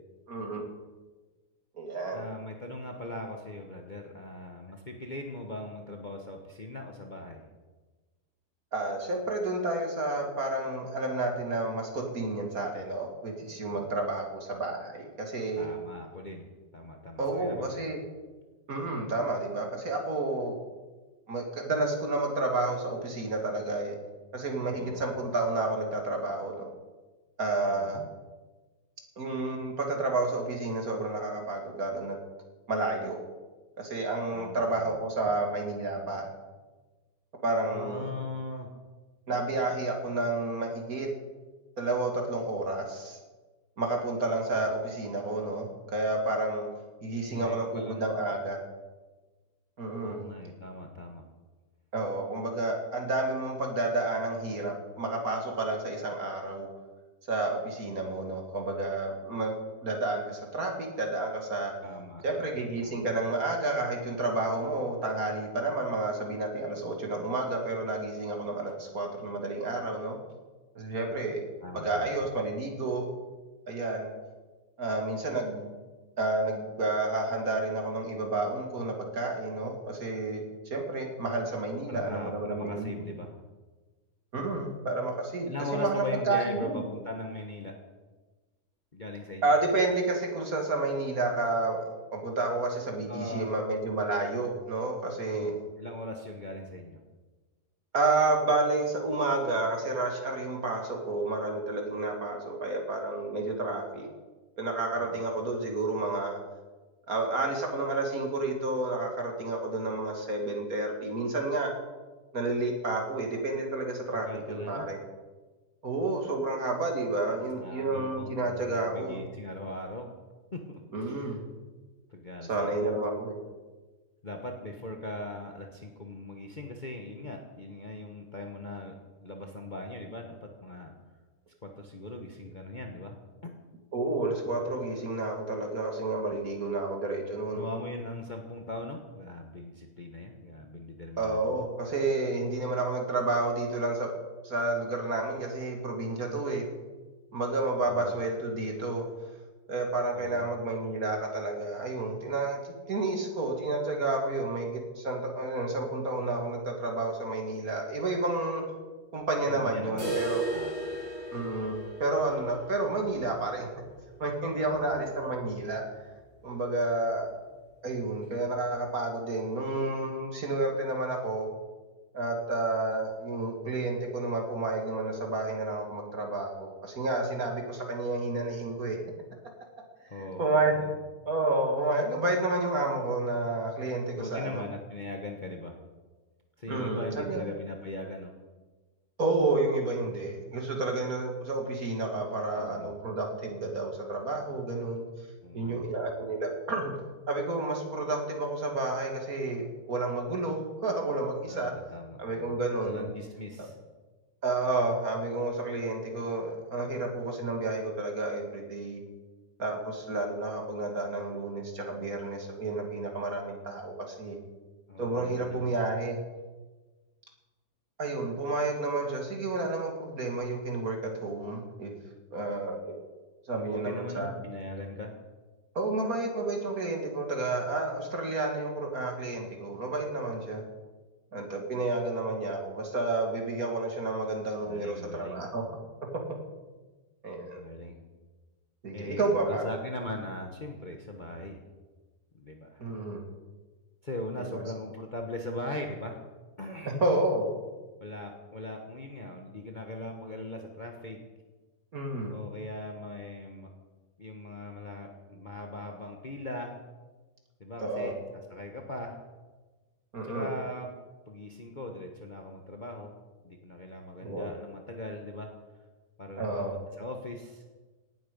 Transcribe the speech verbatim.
Mm. Ah, 'Yan. may tanong nga pala ako sa'yo brother, ah, mas pipiliin mo bang magtrabaho sa opisina o sa bahay? Ah, siyempre dun tayo sa parang alam natin na mas convenient sa'tin 'no, which is yung magtrabaho sa bahay kasi Tama, ako din. Tama, tama sa Oo, nabanggit mo. kasi mm, tama 'di ba? Kasi ako mag danas ko na magtrabaho sa opisina talaga, eh, kasi mahigit Oo. sampung taon na ako nagtatrabaho 'no. Ah, yung pagtatrabaho sa opisina sobrang nakakapagod lalo na't malayo. Kasi ang Oo. trabaho ko sa Maynila pa. So, parang Ah. nabiyahe ako ng mahigit dalawa o tatlong oras, makapunta lang sa opisina ko 'no. Kaya parang gigising ako Layo ng pala ugod 'no? ng aga. Oo Mm. nga, eh, tama, tama. Oo, kumbaga ang dami mong pagdadaanang hirap makapasok ka lang sa isang araw sa opisina mo 'no. Kumbaga mag dadaan ka sa traffic, dadaan ka sa Tama, siyempre gigising ka tama. ng maaga kahit yung trabaho mo tanghali pa naman, mga sabihin nating alas otso ng umaga pero nagising ako ng alas kwatro ng madaling araw 'no. Kasi siyempre Tama, tama. mag-aayos, maliligo, ayan. Ah, minsan nag ah, nag ah, hahanda rin ako ng ibabaon ko na pagkain 'no, kasi siyempre mahal sa Maynila, alam mo Para naman para ang Maynila. maka-save 'di ba? Mm, para maka-save Ilang kasi oras mahal na ang ba yung biyahe pagkain bro ngayon. papunta ng Maynila? Galing sa inyo? Ah, depende kasi kung sa sa Maynila ka pupunta ako kasi sa B-G-C ma Ah. medyo malayo 'no, kasi Ilang oras yun galing sa inyo? Ah, bale sa umaga kasi rush hour yung pasok ko, marami talagang napasok kaya parang medyo traffic. Nakakarating ako dun siguro mga ah, aalis ako ng alas singko rito, nakakarating ako dun ng mga seven thirty. Minsan nga nale-late pa ako, eh, depende talaga sa Tagal traffic yun pala 'no? pare. Oo, sobrang haba 'di ba? Yun yun Grabe ang namang tinatiyaga ko. pagising araw-araw. Mm. Tagal, Sanay na lang ako, eh. Dapat before ka alas singko magising kasi yun nga yun nga yung time mo na labas ng banyo 'di ba? Dapat mga alas kwatro siguro gising ka na niyan 'di ba? Oo, alas kwatro gising na ako talaga kasi nga maliligo na ako diretso nun. Ginawa mo yun ng sampung taon 'no? Grabeng disiplina yan, grabeng determinasyon. Oo, kasi hindi naman ako nagtrabaho dito lang sa sa lugar namin kasi probinsya 'to, eh. Kumbaga mababa Oo. suweldo dito, kaya parang kailangan Oo. mag-Maynila ka talaga. Ayun, tina ti tiniis ko, tinatiyaga ko yun mahigit isang ta ayun sampung taon na akong nagtatrabaho sa Maynila. Iba-ibang kumpanya naman Kumpanya naman? yun pero Ah. mm, pero ano na pero Maynila pa rin. May hindi ako naalis ng Maynila. Kumbaga ayun, kaya nakakapagod din. Nung sinuwerte naman ako at, ah, yung kliyente ko naman pumayag naman na sa bahay na lang ako magtrabaho. Kasi nga sinabi ko sa kanya yung hinanaing ko, eh. Oo, Pumayag oo. oo, pumayag. Mabait naman yung amo ko na kliyente ko Buti sa naman ano at pinayagan ka 'di ba? Kasi yung iba Mm, hindi sabi niya talaga pinapayagan 'no? Oo, yung iba hindi. Gusto talaga nila sa opisina ka para ano, productive ka daw sa trabaho, gano'n. Yun yung Mm. inaano nila. Sabi ko, "Mas productive ako sa bahay kasi walang magulo, ako lang mag-isa." Tama, tama, Sabi kong tama. gano'n. Walang tsismis. Oo, sabi ko nga sa kliyente ko, "Ang hirap po kasi ng biyahe ko talaga everyday. Tapos lalo na kapag nadaan ng Lunes tsaka Biyernes, yan ang pinakamaraming tao kasi. Oo, Sobrang hirap yun ang bumiyahe." Ayun, pumayag naman siya, "Sige wala namang problema, you can work at home if, ah, i" sabi niya Buti naman naman 'no, sa'kin. pinayagan ka. Oo, mabait, mabait yung kliyente ko taga, ah, Australiano yung kru ah, kliyente ko, mabait naman siya at, ah, pinayagan naman niya ako basta bibigyan ko lang siya ng magandang numero Galing, sa galing. trabaho. Ayan. Galing. Sige, ikaw Eh, ba para pare? sa'kin naman, ah, siyempre sa bahay, 'di ba? Mm. Kasi una 'Di ba sobrang komportable sa bahay 'di ba? Oo. Wala wala kung yun nga, hindi ko na kailangang mag-alala sa traffic Mm. o kaya may ma yung mga mala mahaba-habang pila, 'di ba kasi Oo. sasakay ka pa. Tsaka Mm. paggising ko diretso na ako magtrabaho, hindi ko na kailangang Oo. maghandaan ng matagal 'di ba, para lang Oo. papunta sa office.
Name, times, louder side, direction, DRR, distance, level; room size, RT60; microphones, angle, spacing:
voice 1, 0.3-0.6 1.8-2.2 8.7-15.7 17.2-18.0 18.7-20.6 21.3-23.9 24.3-26.7 27.4-28.0 29.2-32.2 32.7-33.2 33.8-36.3 37.4-38.1 39.3-41.1 41.8-43.2 43.8-46.7 47.0-48.6 49.8-50.2 51.9-56.7 57.3-59.6 59.8-61.7 62.2-70.2 70.7-71.4 71.7-73.1 73.7-74.1 74.8-75.7 76.2-83.1 84.3-86.8 89.4-91.8 92.1-95.5 97.9-104.1 104.6-106.4 107.1-111.7 112.3-115.0 115.8-119.2 120.9-121.4 122.5-123.4 133.9-137.7 141.2-144.1 144.4-146.6 147.3-149.1 149.7-158.6 159.1-160.4 161.3-163.7 164.2-165.9 166.4-167.3 167.8-171.5 172.1-179.0 180.1-180.8 181.2-184.6 186.7-187.5 189.2-195.1 195.5-196.9 197.3-201.7 202.2-203.1 203.6-203.7 204.4-209.0 209.6-214.4 215.0-216.2 218.0-221.9 222.3-223.0 223.5-224.5 225.7-230.6 231.3-235.6 237.2-237.6 238.8-239.6 242.8-243.2 244.5-244.6 247.0-247.5 251.9-252.3 257.8-258.1 260.1-260.5 264.2-264.5 266.4-266.7, right 2 dB, 55° right, 2 dB, 2.9 m, -30 dB
voice 2, 2.1-7.4 13.7-14.0 15.6-16.5 16.7-17.9 24.7-25.0 27.7-28.1 34.3-35.0 35.3-35.4 37.7-38.7 47.3-48.1 50.0-51.2 61.8-63.0 70.9-71.2 71.6-72.2 81.9-83.4 85.5-87.8 88.9-89.5 93.1-93.5 95.2-97.0 105.0-105.2 114.1-114.9 117.6-120.1 120.5-121.4 122.1-123.0 124.2-128.9 129.2-130.9 131.6-133.2 133.4-133.5 137.5-141.7 147.8-148.1 150.1-150.5 159.5-160.2 160.5-161.0 164.7-165.1 180.1-180.5 180.8-180.9 184.1-185.8 186.6-188.3 192.6-192.9 195.4-195.9 201.5-203.8 214.9-215.7 223.5-225.1 234.7-235.5 237.6-238.1 238.9-241.6 242.3-242.9 244.0-246.2 246.6-247.0 248.0-251.2 252.3-253.7 254.2-256.8 257.6-258.1 258.5-259.2 260.2-260.9 261.3-263.1 263.4-265.5 266.2-267.6, left 2 dB, 30° left, 2 dB, 1.4 m, -40 dB
sound 1, 160.0-165.8 166.1-166.2 166.5-166.6 167.1-167.2 168.1-168.2, right 2 dB, 40° right, 6.5 m, -37 dB
18.0 x 12.0 x 5.4 m, 1.3 s
omnidirectional pair, 1.8 m